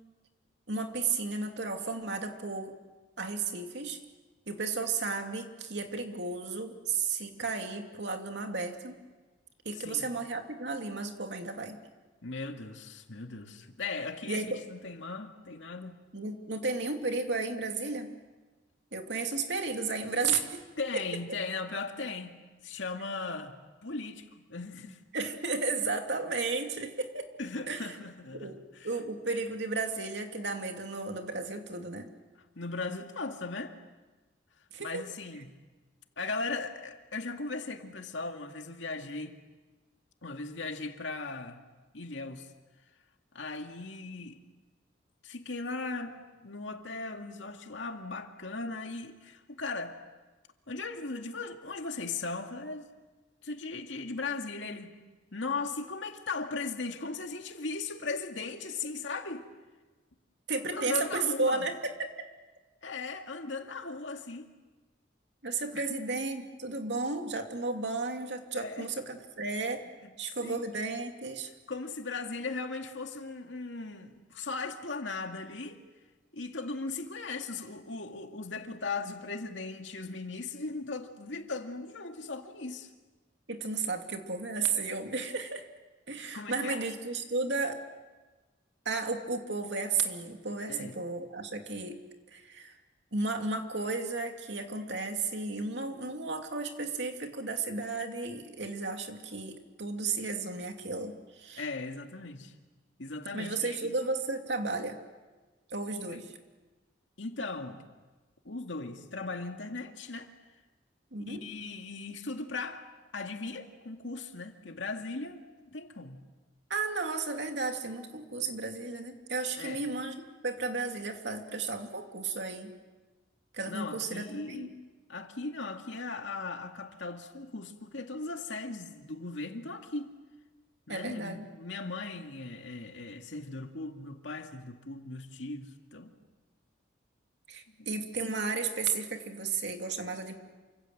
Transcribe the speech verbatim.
uma piscina natural formada por arrecifes, e o pessoal sabe que é perigoso se cair pro lado do mar aberto e que você Sim. morre rapidinho ali, mas o povo ainda vai. Meu Deus, meu Deus. É, aqui E a gente aí, não tem mar, não tem nada. não não tem nenhum perigo aí em Brasília? Eu conheço uns perigos aí em Brasília. Tem, tem, não, pior que tem. Se chama político. Exatamente. O, o perigo de Brasília que dá medo no, no Brasil todo, né? No Brasil todo, tá vendo? Mas assim, a galera. Eu já conversei com o pessoal, uma vez eu viajei. Uma vez eu viajei pra Ilhéus. Aí fiquei lá no hotel, no resort lá, bacana. Aí o cara, onde, onde, onde vocês são? Eu falei, "Ah, sou de, de, de Brasília." Ele, nossa, e como é que tá o presidente? Como se a gente visse o presidente assim, sabe? Sempre tem essa Andando na pessoa, rua. né? É, andando na rua assim. Eu sou presidente, tudo bom? Já tomou banho, já, já tomou seu café, escovou os Sim. dentes. Como se Brasília realmente fosse um, um- só a esplanada ali e todo mundo se conhece. Os, o- o- os deputados, o presidente e os ministros vivem todo, vivem todo mundo junto e só com isso. E tu não sabe que o povo é assim, homem. Como é Mas que me diz, é? tu estuda. Ah, o, o povo é assim, o povo é assim, o É. povo acha que uma, uma coisa que acontece em uma- um local específico da cidade, eles acham que tudo se resume àquilo. É, exatamente. Mas Exatamente. você estuda ou E, você trabalha? Ou os dois? então, os dois trabalham na internet, né? Uhum. E, e estudo pra, adivinha, concurso, né? Porque Brasília não tem como. Ah, nossa, é verdade, tem muito concurso em Brasília, né? Eu acho que minha É. irmã foi pra Brasília fazer, prestar um concurso aí, que ela é Não, concurseira também. aqui, aqui não, aqui é a, a, a capital dos concursos, porque todas as sedes do governo estão aqui, É né? verdade. Minha mãe é, é, é servidora pública, meu pai é servidor público, meus tios, então, E tem uma área específica que você gosta mais de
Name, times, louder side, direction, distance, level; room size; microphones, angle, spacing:
voice 1, 0.7-2.7 3.2-4.0 4.5-8.9 9.6-11.8 14.3-14.6 16.1-18.1 18.9-20.6 20.9-21.0 25.1-27.3 27.7-27.9 28.3-32.1 34.7-35.0 60.5-61.9 65.4-69.8 70.2-71.5 83.5-85.7 86.1-87.8 88.8-92.0 92.3-92.8 93.1-101.7 103.3-105.0 105.7-106.4 111.1-111.4 116.7-122.7 123.5-124.7 130.9-131.5 137.5-140.3, right 3 dB, 65° right, 2.7 m, -33 dB
voice 2, 9.8-10.1 12.2-16.0 20.8-23.6 23.8-25.0 27.4-28.5 28.8-28.9 32.6-33.8 34.8-35.5 36.2-39.4 40.2-41.6 41.9-42.5 43.3-44.4 45.2-50.0 50.7-52.9 53.4-55.0 55.3-59.5 60.7-61.7 62.8-64.5 65.7-66.0 68.5-68.9 70.0-70.1 70.4-70.6 71.7-75.8 76.3-82.9 86.3-86.8 90.7-91.0 101.6-102.5 103.0-103.9 106.1-106.2 107.2-107.8 108.4-110.3 111.3-112.9 113.1-116.2 119.6-119.9 123.7-124.7 125.1-130.2 130.9-136.1 137.7-137.9, left 3 dB, 80° left, 2.3 m, -38 dB
28.5 x 26.0 x 7.7 m
head